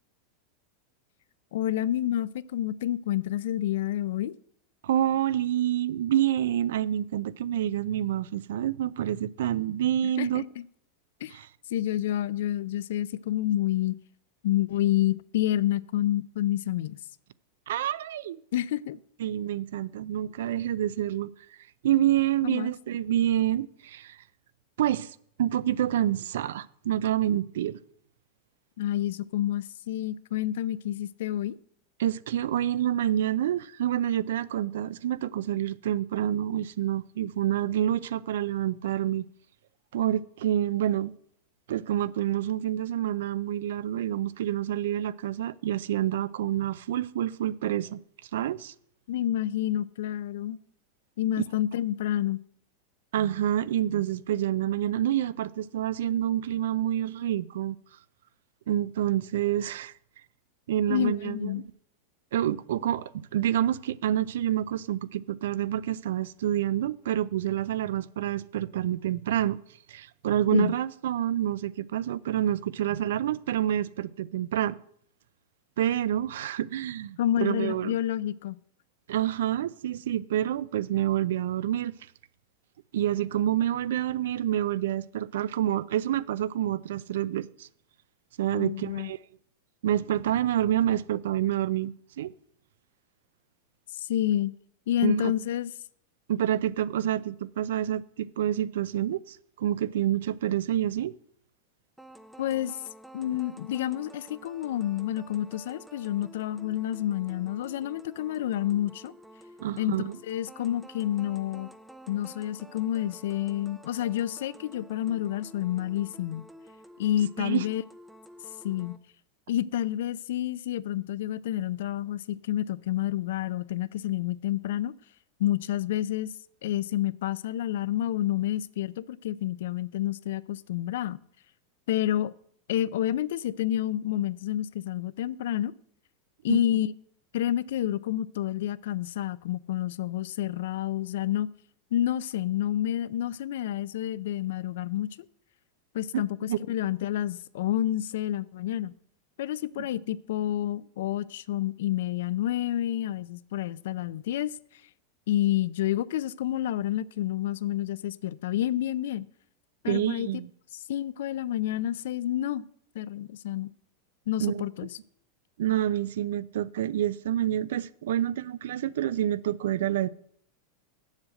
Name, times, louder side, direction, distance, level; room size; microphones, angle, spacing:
voice 1, 1.5-4.4 10.2-10.6 11.2-11.4 11.7-14.0 14.4-17.0 18.5-19.0 22.4-22.7 28.8-31.6 49.1-50.6 51.2-52.4 60.9-61.6 70.5-70.7 77.2-78.6 88.5-89.1 94.0-94.5 94.9-95.7 102.4-102.8 103.1-109.1 109.8-109.9 110.2-111.7 112.1-116.4 117.0-117.8 118.6-119.0 119.5-124.9 125.4-126.3 126.6-131.2 131.9-132.3 132.7-135.7 136.4-136.9 137.3-141.5 141.9-145.1 145.9-148.9 149.4-154.5 155.3-159.3 159.8-160.3 160.9-162.6 163.0-163.7 164.3-164.9, left 12 dB, 65° left, 0.4 m, -29 dB
voice 2, 4.8-10.4 11.3-11.5 17.7-18.4 19.2-21.3 21.8-24.2 24.8-27.8 32.0-39.3 39.9-41.1 41.7-48.0 48.3-48.7 53.1-57.8 58.7-59.9 60.7-61.7 62.3-69.6 69.9-74.8 75.8-78.0 79.1-81.9 82.9-87.7 88.4-89.2 89.8-92.3 95.0-95.3 96.3-101.1 109.6-110.2 117.4-117.6 136.5-136.6 146.1-146.2 146.5-146.6 149.8-149.9 159.9-160.5 164.4-164.6 165.6-170.1, right 11 dB, 75° right, 0.4 m, -28 dB
sound 1, 102.0-119.0, right 1 dB, ahead, 0.4 m, -51 dB
7.8 x 7.3 x 7.5 m
supercardioid pair, 175°, 0 cm